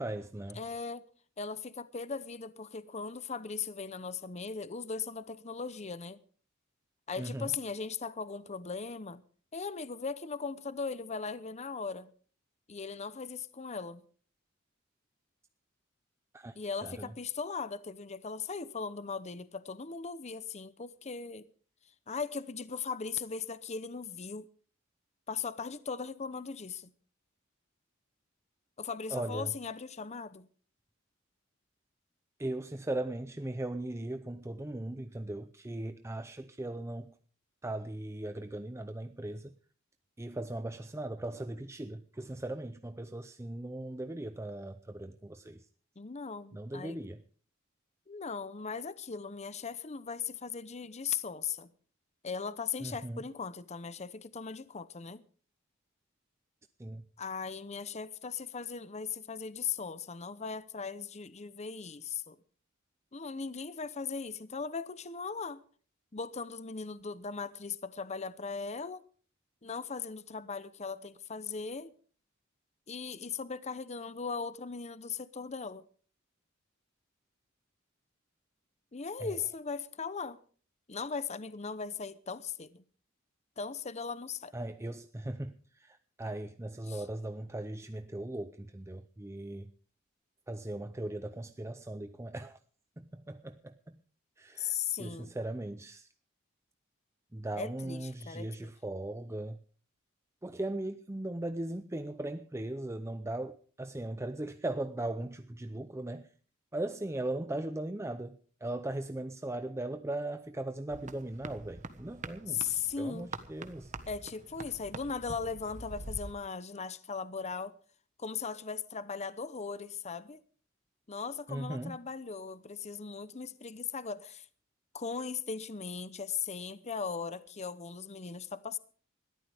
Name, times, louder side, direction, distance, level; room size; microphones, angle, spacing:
voice 1, 0.0-0.6 7.2-7.5 16.3-16.6 16.8-17.1 29.1-29.5 32.4-37.1 37.6-39.5 40.2-45.7 46.5-47.2 52.8-53.2 56.8-57.0 79.2-79.4 84.5-89.7 90.5-92.6 93.0-93.8 94.4-96.1 97.3-99.6 100.4-106.3 106.7-112.7 113.0-113.9 121.5-122.0, right 1 dB, 15° right, 0.6 m, -38 dB
voice 2, 0.5-1.1 1.4-6.2 7.1-9.2 9.5-12.1 12.7-14.0 16.5-21.4 22.1-24.5 25.3-26.9 28.8-30.5 46.0-47.0 48.1-51.7 52.2-55.2 57.2-62.4 63.1-65.6 66.1-69.0 69.6-71.9 72.9-75.8 78.9-80.4 80.9-82.8 83.6-84.5 86.9-87.0 94.6-95.3 97.6-98.7 112.5-113.3 114.1-117.7 118.2-120.4 121.1-124.5 124.9-128.8, left 5 dB, 35° left, 0.8 m, -38 dB
sound 1, 110.9-116.3, right 2 dB, 40° right, 1.3 m, -45 dB
21.0 x 14.5 x 3.5 m
head